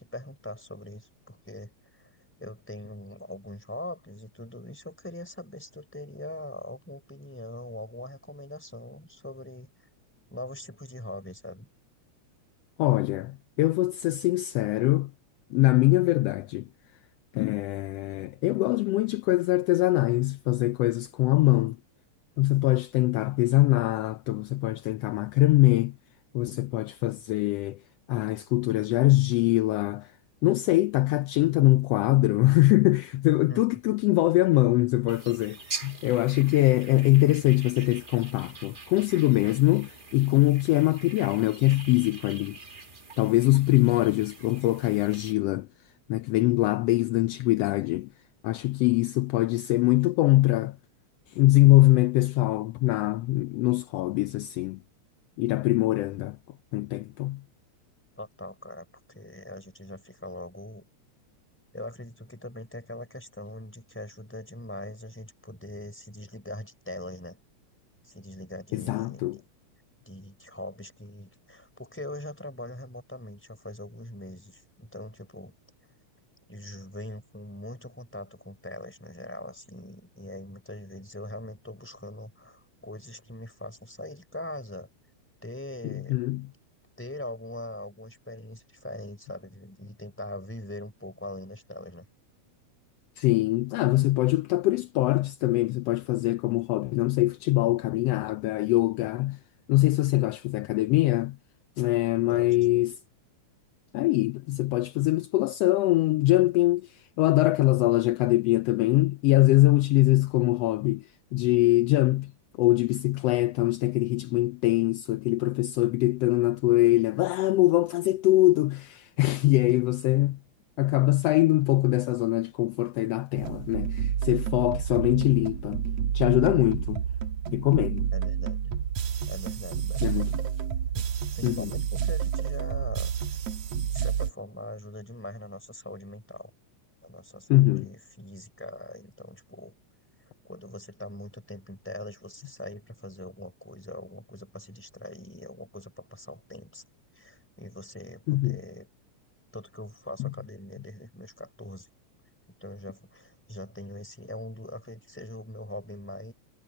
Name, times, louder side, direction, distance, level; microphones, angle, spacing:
voice 1, 0.0-1.7 2.0-2.1 2.4-9.7 10.3-11.7 33.5-33.6 58.2-60.8 61.7-67.4 68.0-69.4 70.1-75.5 76.5-84.9 85.4-86.2 87.0-92.1 102.3-102.5 128.1-128.7 129.3-130.3 130.9-131.1 131.3-133.1 133.9-136.5 137.0-139.7 140.4-146.8 147.1-148.9 149.5-151.9 152.6-156.3, left 1 dB, 5° left, 3.8 m, -41 dB
voice 2, 12.8-15.1 15.5-16.7 17.3-21.8 22.4-26.0 26.3-27.8 28.1-30.1 30.4-42.6 43.2-45.7 46.1-48.1 48.4-50.8 51.3-54.8 55.4-56.4 56.7-57.4 68.7-69.4 85.8-86.5 93.2-99.4 99.7-101.4 101.8-103.0 103.9-112.3 112.6-120.4 120.8-125.8 126.1-127.0 127.5-128.1 130.0-130.3 131.4-131.7 137.5-137.9 148.3-148.6 150.2-150.3, left 17 dB, 80° left, 1.4 m, -23 dB
sound 1, 35.1-45.3, right 3 dB, 25° right, 1.1 m, -44 dB
sound 2, 123.4-134.3, right 8 dB, 60° right, 2.2 m, -30 dB
omnidirectional pair, 3.4 m